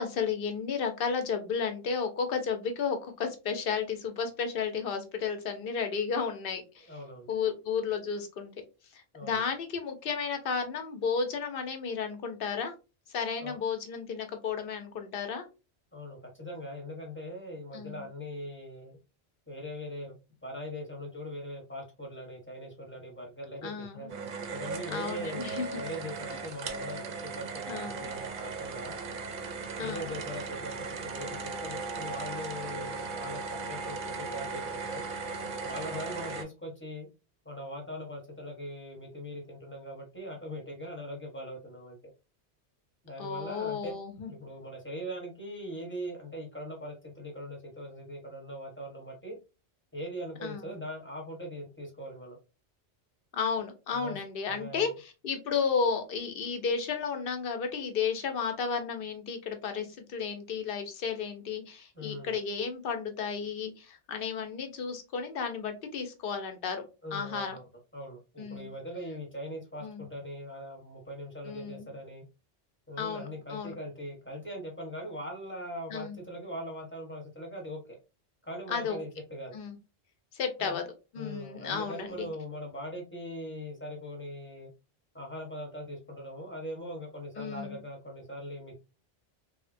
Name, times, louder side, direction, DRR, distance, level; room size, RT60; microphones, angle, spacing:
voice 1, 0.0-6.9 7.3-8.5 8.9-12.7 13.1-15.4 17.7-18.0 23.6-24.1 24.9-25.8 27.7-28.1 29.8-30.1 43.2-44.3 50.4-50.7 53.3-66.8 67.1-67.6 68.4-68.7 69.8-70.0 71.4-71.9 73.0-73.7 75.9-76.2 78.7-79.0 79.5-79.8 80.3-80.9 81.1-82.3 87.4-87.8, left 6 dB, 60° left, 6 dB, 0.8 m, -33 dB
voice 2, 6.9-7.3 9.1-9.4 13.4-13.6 15.9-19.0 19.5-20.1 20.4-24.1 24.5-29.0 29.8-35.0 35.6-37.1 37.4-42.0 43.0-43.9 44.3-49.4 49.9-52.4 53.9-54.2 54.5-54.9 61.9-62.4 67.0-67.6 67.9-72.2 72.9-78.0 78.4-79.6 80.6-80.8 81.2-84.7 85.1-88.8, equal, 10° left, -1 dB, 0.9 m, -41 dB
sound 1, 24.1-36.4, right 4 dB, 60° right, 0.6 m, -37 dB
3.1 x 2.1 x 2.5 m, 0.29 s
omnidirectional pair, 1.1 m